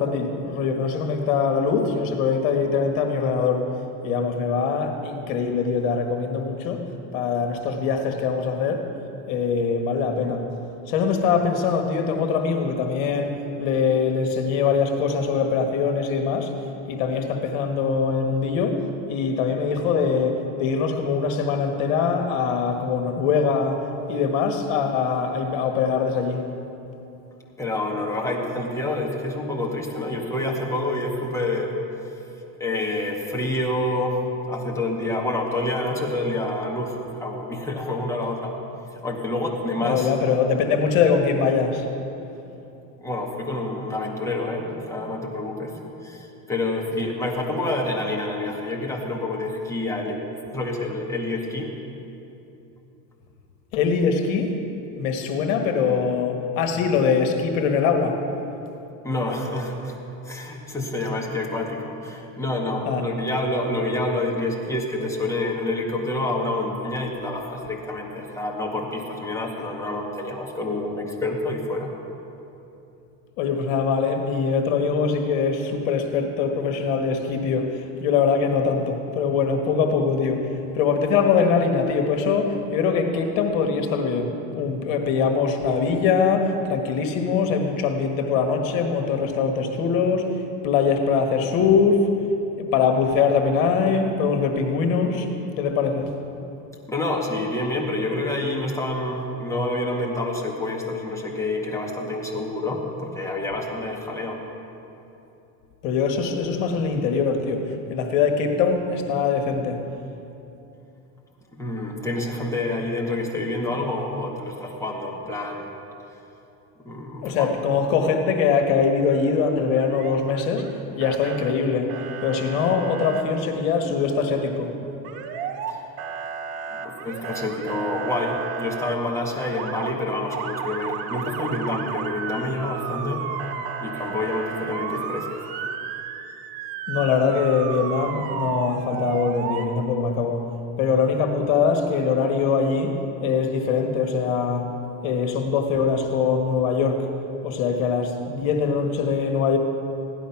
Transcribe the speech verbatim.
También, rollo que no se conecta a la luz, sino se conecta directamente a mi ordenador. Y vamos, me va increíble, tío, te la recomiendo mucho para nuestros viajes que vamos a hacer, eh, vale la pena. ¿Sabes dónde estaba pensando, tío? Tengo otro amigo que también le, le enseñé varias cosas sobre operaciones y demás, y también está empezando en el mundillo, y también me dijo de, de irnos como una semana entera a como Noruega y demás a, a, a operar desde allí. Pero Noruega y tal, tío, es que es un poco triste, ¿no? Yo estuve hace poco y es súper eh, frío, hace todo el día, bueno, todo el día de noche, todo el día luz, una a la otra. Aunque luego, además... No, ya, pero depende mucho de con quién vayas. Bueno, fui con un aventurero, ¿eh? O sea, no te preocupes. Pero sí, me falta un poco de adrenalina en el viaje. Yo quiero hacer un poco de esquí, lo que es el heli esquí. ¿Heli esquí? Me suena, pero... Ah, sí, lo de esquí, pero en el agua. No, eso se llama esquí acuático. No, no, ah. lo, que ya hablo, lo que ya hablo de heli esquí es que te suene en un helicóptero a una montaña y te la bajas directamente. O sea, no por pistas ni nada, sino en una montaña, vas con un experto y fuera. Oye, pues nada, vale, mi otro amigo sí que es súper experto, profesional de esquí, tío. Yo la verdad que no tanto, pero bueno, poco a poco, tío. Pero bueno, te hace algo de adrenalina, tío, por eso yo creo que en Cape Town podría estar bien. Pillamos una villa, tranquilísimos, hay mucho ambiente por la noche, un montón de restaurantes chulos, playas para hacer surf, para bucear también hay, podemos ver pingüinos. ¿Qué te parece? No, no, sí, bien, bien, pero yo creo que ahí no estaban, no habían aumentado los secuestros y no sé qué, que era bastante inseguro, porque había bastante jaleo. Pero yo eso es, eso es más en el interior, tío. En la ciudad de Cape Town está decente. Mm, ¿Tienes gente ahí dentro que esté viviendo algo o te lo estás jugando en plan...? Mm, o sea, conozco gente que ha, que ha vivido allí durante el verano dos meses y ha estado increíble. Pero si no, otra opción sería el sudeste asiático. Sudeste asiático guay. Yo estaba en Malasia y en Bali, pero vamos, mucho que ver. Nunca fue en Vietnam, pero en Vietnam me lleva bastante y Camboya me dice también que es precioso. No, la verdad que Vietnam no hace falta volver bien, ni tampoco me acabo. Pero la única putada es que el horario allí es diferente, o sea, eh, son doce horas con Nueva York, o sea que a las diez de la noche de Nueva York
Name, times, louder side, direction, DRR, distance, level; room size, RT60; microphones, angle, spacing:
voice 1, 0.0-3.6 4.0-6.8 7.1-8.8 9.3-10.5 10.9-16.5 16.9-26.5 39.8-41.9 53.7-54.5 55.0-58.2 62.8-63.0 73.4-80.4 80.7-90.3 90.6-92.1 92.6-95.3 95.6-96.1 105.8-109.8 117.2-120.7 121.0-121.9 122.2-124.7 136.9-140.5 140.8-144.7 145.0-147.1 147.4-149.6, left 5 dB, 90° left, 5 dB, 1.6 m, -22 dB
voice 2, 27.6-31.7 32.6-38.5 38.9-40.1 42.5-42.6 43.0-50.2 50.5-51.7 59.0-60.0 60.2-71.9 96.9-104.4 111.6-115.7 116.9-117.5 125.7-125.8 126.7-133.2 133.8-135.6, left 2 dB, 5° left, -1 dB, 1.9 m, -28 dB
Motor vehicle (road) / Siren, 119.7-120.7 121.0-121.5 121.9-123.2 125.0-125.7 126.0-129.0 129.4-129.9 130.3-139.7, right 7 dB, 65° right, 1.3 m, -33 dB
16.0 x 11.5 x 5.8 m, 2.9 s
cardioid pair, 130°, 40 cm